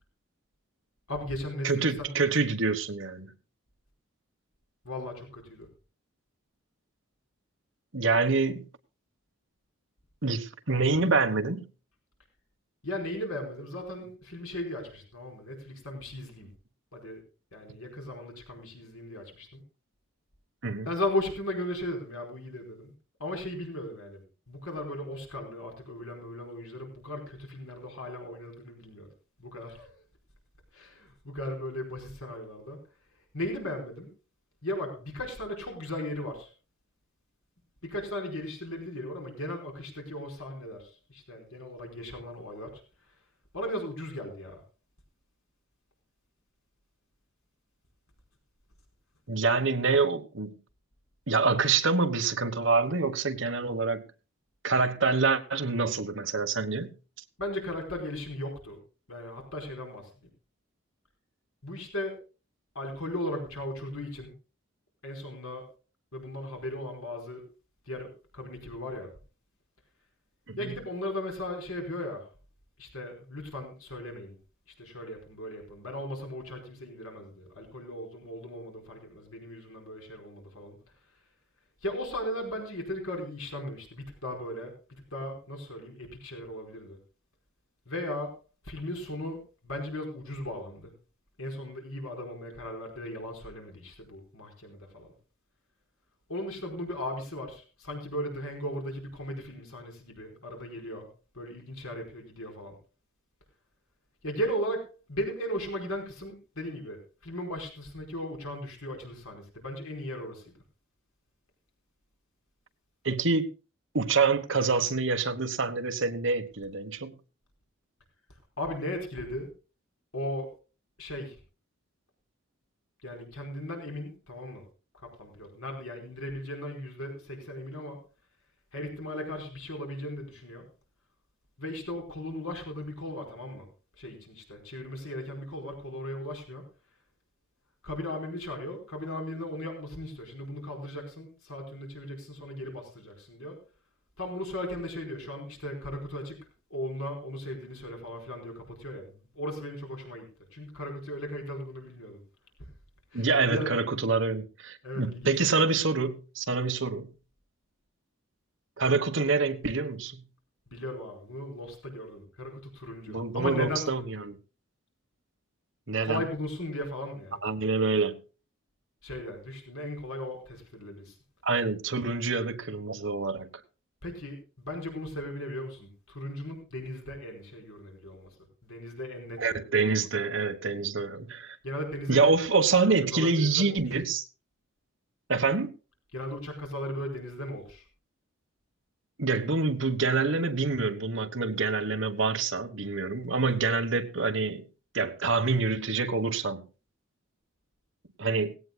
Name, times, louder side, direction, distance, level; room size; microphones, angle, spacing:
voice 1, 1.1-2.1 4.8-5.7 12.8-16.5 16.9-17.2 17.5-19.6 20.8-22.9 23.2-29.1 29.4-29.9 30.7-32.8 33.3-34.1 34.6-36.5 37.8-42.8 43.5-44.6 57.4-58.8 59.1-60.3 61.6-62.2 62.7-64.3 65.0-65.7 66.1-67.4 67.9-69.1 70.6-72.3 72.8-74.3 74.8-80.8 81.8-87.0 87.8-90.9 91.4-95.1 96.3-101.1 101.3-102.8 104.2-110.5 118.6-119.5 120.1-120.5 121.0-121.4 123.0-124.6 124.9-128.0 128.7-130.7 131.6-133.7 134.0-136.7 137.8-143.6 144.2-146.4 146.7-152.2 152.6-152.7 153.1-153.7 154.8-155.8 160.7-164.2 166.0-167.7 169.0-171.2 174.0-178.3 178.6-179.9 181.6-182.3 183.1-183.8 186.1-187.8, left 1 dB, 80° left, 4.9 m, -37 dB
voice 2, 1.6-3.3 7.9-8.7 10.2-11.6 20.6-20.9 49.3-50.5 51.3-54.0 54.6-56.9 70.5-70.7 113.0-113.5 113.9-117.1 153.1-157.1 158.8-160.2 163.1-164.4 165.9-166.2 167.4-168.2 171.4-173.5 179.4-181.6 182.1-184.2 185.3-185.7 189.2-194.6 194.9-196.6 198.2-198.6, right 4 dB, 60° right, 1.4 m, -26 dB
18.0 x 16.5 x 2.4 m
head